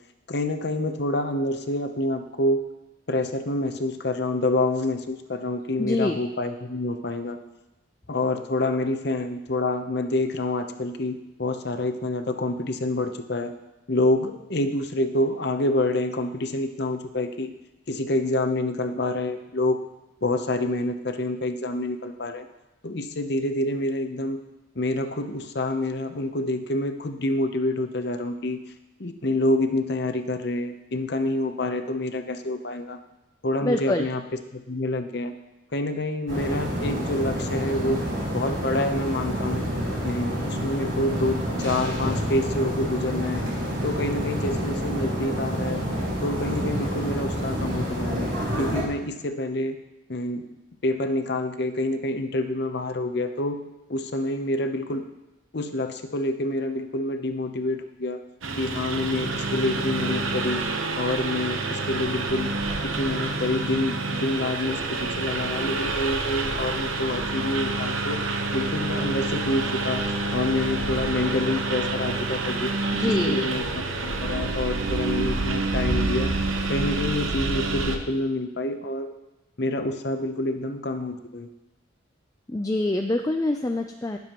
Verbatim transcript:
कहीं न कहीं मैं थोड़ा अंदर से अपने आप को प्रेशर में महसूस कर रहा हूँ, दबाव में महसूस कर रहा हूँ कि मेरा हो जी। पाएगा, नहीं हो पाएगा। और थोड़ा मेरी फैन थोड़ा मैं देख रहा हूँ आजकल कि बहुत सारा इतना ज़्यादा कॉम्पिटिशन बढ़ चुका है। लोग एक-दूसरे को आगे बढ़ रहे हैं, कॉम्पिटिशन इतना हो चुका है कि किसी का एग्ज़ाम नहीं निकल पा रहा है, लोग बहुत सारी मेहनत कर रहे हैं, उनका एग्ज़ाम नहीं निकल पा रहा है। तो इससे धीरे-धीरे मेरा एकदम मेरा खुद उत्साह मेरा उनको देख के मैं खुद डिमोटिवेट होता जा रहा हूँ कि इतने लोग इतनी तैयारी कर रहे हैं, इनका नहीं हो पा रहा है तो मेरा कैसे हो पाएगा? थोड़ा मुझे बिल्कुल। अपने आप पे शक होने लग गया है। कहीं न कहीं मेरा एक जो लक्ष्य है वो बहुत बड़ा है मैं मानता हूँ। अ, उसमें मेरे को दो चार पाँच फेज़ से होके गुज़रना है। तो कहीं न कहीं जैसे-जैसे नज़दीक आता है तो कहीं न कहीं बिल्कुल मेरा उत्साह कम होता जा रहा है। क्योंकि मैं इससे पहले अ, पेपर निकाल के कहीं न कहीं इंटरव्यू में बाहर हो गया तो उस समय मेरा बिल्कुल उस लक्ष्य को लेके मेरा बिल्कुल मैं डिमोटिवेट हो गया कि हाँ, मैंने इसके लिए इतनी मेहनत करी और मैं इसके लिए बिल्कुल इतनी मेहनत करी, दिन दिन-रात मैं इसके पीछे लगा रहा, लेकिन कहीं न कहीं और मैं तो अचीव नहीं हो पाया। तो बिल्कुल मैं अंदर से टूट चुका और मेरे थोड़ा मेंटली प्रेशर आ चुका था कि इसके लिए जी। मैं करा और थोड़ा ये इतना टाइम दिया। कहीं न कहीं ये चीज़ मुझको बिल्कुल ना मिल पाई और मेरा उत्साह बिल्कुल एकदम कम हो चुका है। जी, बिल्कुल मैं समझ पा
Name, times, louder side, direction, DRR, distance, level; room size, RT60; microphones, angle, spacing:
voice 1, 0.3-2.6 3.1-7.4 8.1-13.5 13.9-17.5 17.9-19.8 20.2-22.4 22.8-24.4 24.7-28.6 29.0-33.0 33.4-34.2 34.5-35.3 35.7-38.0 38.3-39.6 40.0-43.4 43.8-45.8 46.2-48.3 48.6-49.8 50.1-50.5 50.8-53.6 53.9-55.0 55.5-58.2 58.6-60.6 61.0-62.5 62.8-68.2 68.5-70.0 70.3-76.3 76.7-79.1 79.6-81.5, left 2 dB, 55° left, 7 dB, 0.8 m, -27 dB
voice 2, 5.8-6.2 33.6-34.1 72.9-73.5 82.5-84.2, left 2 dB, 15° left, 4 dB, 0.4 m, -25 dB
sound 1, 36.3-48.8, equal, 60° right, 3.7 m, -28 dB
Engine, 58.4-78.0, right 3 dB, 85° right, 1.0 m, -28 dB
20.0 x 7.1 x 3.0 m, 0.99 s
head